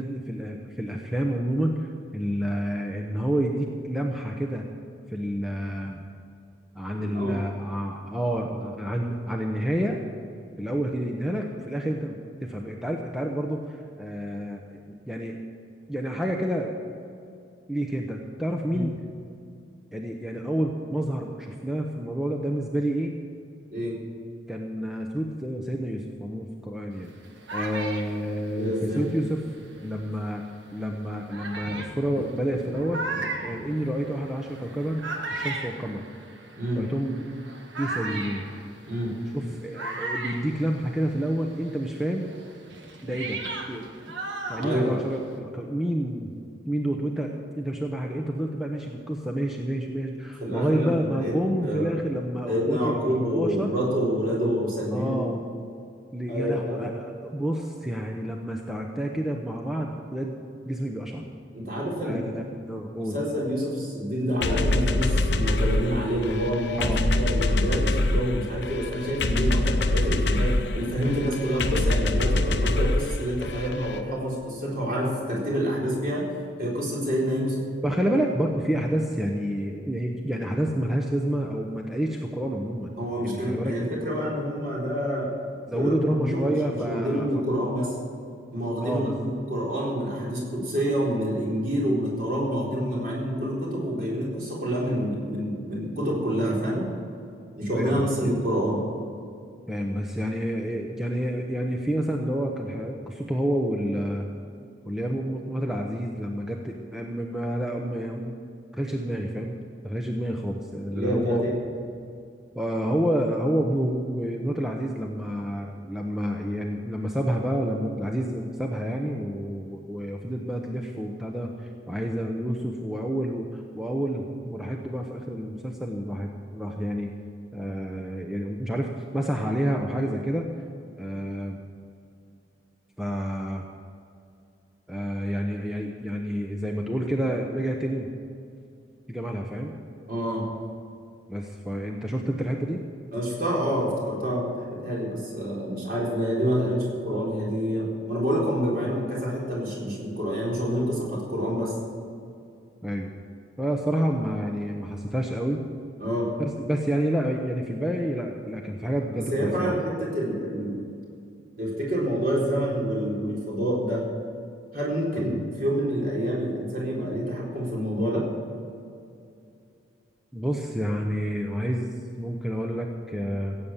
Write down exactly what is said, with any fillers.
في ال- في الافلام عموما، ال- ان هو يديك لمحه كده في ال عن ال اه ع- اه عن عن النهايه. في الاول كده يديها لك، وفي الاخر انت تفهم. انت عارف انت عارف برضو. آه يعني يعني حاجه كده ليك انت تعرف مين. مم. يعني يعني اول مظهر شفناه في الموضوع ده ده بالنسبه لي ايه؟ ايه. كان سوره سيدنا يوسف عموما في القران يعني. آه في سوره يوسف، لما لما لما السوره بدات في الاول، آه اني رايت احد عشر كوكبا الشمس والقمر مم. رايتهم في سبيل. مم. شوف، آه، بيديك لمحه كده في الاول انت مش فاهم ده ايه ده، يعني ايه ايوه. احد عشر كوكب؟ مين مين دوت؟ وانت انت مش فاهم حاجه. انت فضلت بقى ماشي في القصه، ماشي ماشي ماشي في الاخر لغايه بقى لما ما لقيت جم في الاخر آه، لما لقيت اوتي ال يعقوب حداشر. ومراته وولاده سالمين. اه ل- يا ايوه لهو. فعلا. بص يعني لما استوعبتها كده مع بعض بجد جسمي بيقشعر. انت عارف ال- حاجه. اه قول. مسلسل يوسف الصديق ده، على قد ما في ناس معترضين عليه ان هو اه مش عارف الكبار شكلهم ومش عارف ايه، بس انا شايف ان دي من اكتر الحاجات اللي فهمت اللي فهمت الناس كلها القصه. يعني من اكتر القصص اللي انت فاهمها وحافظ قصتها وعارف ترتيب الاحداث فيها هي قصه سيدنا يوسف. فخلي بالك برضه في احداث يعني يعني يعني احداث ملهاش لازمه او ما اتقالتش في القران عموما. هو مش يعني خلي كده، هي بالك الفكره بقى ان هم ده زودوا دراما هم مش شويه ف, مش واخدينه من ف... القرآن بس، هم اه واخدينه من بز... القرآن ومن أحاديث قدسية ومن الإنجيل ومن التوراة، هم واخدينه مجمعينه من كل الكتب وجايبين القصة كلها من من من الكتب كلها، فاهم؟ مش واخدينها فاهم بس من القرآن. فاهم بس يعني يعني يعني في مثلا اللي هو كان ح- قصته هو وال واللي هي م- مرات العزيز لما جت ما ما- لا ما ما دخلش دماغي، فاهم؟ ما دخلش دماغي خالص يعني اللي اللي هي بتاعت هو. إيه؟ آه، هو هو ابنه ومرات العزيز لما لما يعني لما سابها بقى، لما العزيز سابها يعني و- وفضلت بقى تلف وبتاع ده وعايزه يوسف. واول واول وراحت له بقى في اخر المسلسل راحت راح يعني آه يعني مش عارف مسح عليها او حاجه زي كده. آه ف آه يعني يعني يعني زي ما تقول كده رجع تاني لجمالها، فاهم؟ آه بس فانت شفت انت الحته دي؟ أنا شفتها، آه افتكرتها كنت حكيتها لي، بس آه مش عارف ما هي دي ما اتقالتش في القرآن، هي دي ما أنا بقول لك هم مجمعينه من كذا حتة، مش مش من القرآن، يعني مش واخدين القصة بتاعت القرآن بس. ايوه. فالصراحه ما يعني ما حسيتهاش قوي. آه بس بس يعني لا يعني في الباقي لا لا كان في حاجات بجد بس هي كويسه فعلا قوي. حتة ال... ال... تفتكر موضوع الزمن وال... والفضاء ده، هل ممكن في يوم من الأيام الإنسان يبقى ليه تحكم في الموضوع ده؟ بص يعني عايز ممكن اقول لك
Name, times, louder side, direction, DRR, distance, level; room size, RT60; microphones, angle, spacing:
voice 1, 0.0-1.9 2.1-4.7 5.1-6.0 6.7-10.0 10.6-14.6 14.9-15.4 15.9-17.0 17.7-19.0 19.9-23.1 24.5-27.1 27.5-29.4 29.8-30.5 30.7-35.1 35.3-36.0 36.8-37.2 37.8-38.4 39.3-42.3 43.0-43.4 43.7-43.9 44.5-46.3 46.7-53.7 54.9-55.5 56.1-60.4 60.7-61.2 62.0-63.2 66.8-67.0 77.8-82.9 83.2-84.0 85.7-87.6 88.8-89.3 97.7-98.3 99.7-104.3 104.8-108.4 108.7-109.6 109.8-111.4 112.5-127.1 127.5-130.5 131.0-131.6 133.0-133.6 134.9-138.1 139.1-139.7 141.3-142.8 148.8-148.9 152.8-153.1 153.6-155.6 156.4-159.8 165.2-165.4 170.3-173.6, equal, ahead, 0 dB, 0.8 m, -29 dB
sound 1, 27.0-30.0 30.7-30.8 31.3-41.3 41.6-45.4, right 2 dB, 70° right, 1.5 m, -36 dB
voice 2, 28.6-29.0 36.6-36.8 38.9-39.1 44.6-45.0 50.4-51.3 51.6-51.9 52.5-55.3 56.3-56.8 61.5-62.3 63.0-76.3 76.6-77.6 83.0-85.3 85.7-87.9 88.5-96.9 97.6-98.8 110.9-111.5 140.1-140.5 143.1-151.7 156.0-156.3 159.1-160.8 161.6-164.0 164.7-168.3, equal, 45° right, -5 dB, 4.1 m, -27 dB
sound 2, 64.4-74.0, left 1 dB, 60° left, 0.8 m, -25 dB
16.0 x 8.3 x 7.4 m, 2.5 s
head